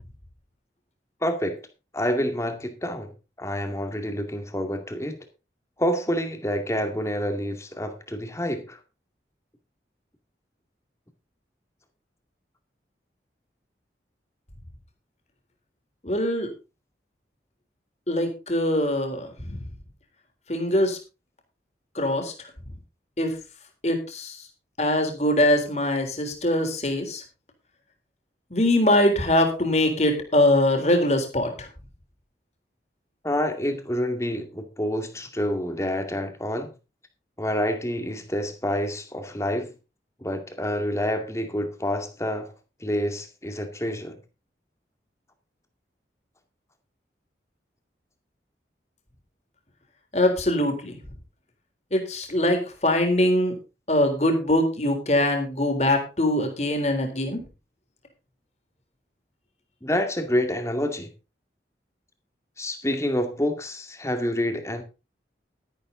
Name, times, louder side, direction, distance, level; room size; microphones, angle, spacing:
voice 1, 1.2-1.6 1.9-3.1 3.4-5.2 5.8-8.8 33.2-36.7 37.4-39.7 40.2-42.5 42.8-44.2 59.8-61.1 62.6-64.8, equal, 15° left, 2.2 m, -28 dB
voice 2, 16.0-16.5 18.1-19.6 20.5-21.0 22.0-22.3 23.2-23.3 23.8-24.4 24.8-27.2 28.5-31.7 50.1-51.0 51.9-53.5 53.9-57.4, left 1 dB, 40° left, 3.6 m, -22 dB
12.5 x 11.5 x 3.9 m
head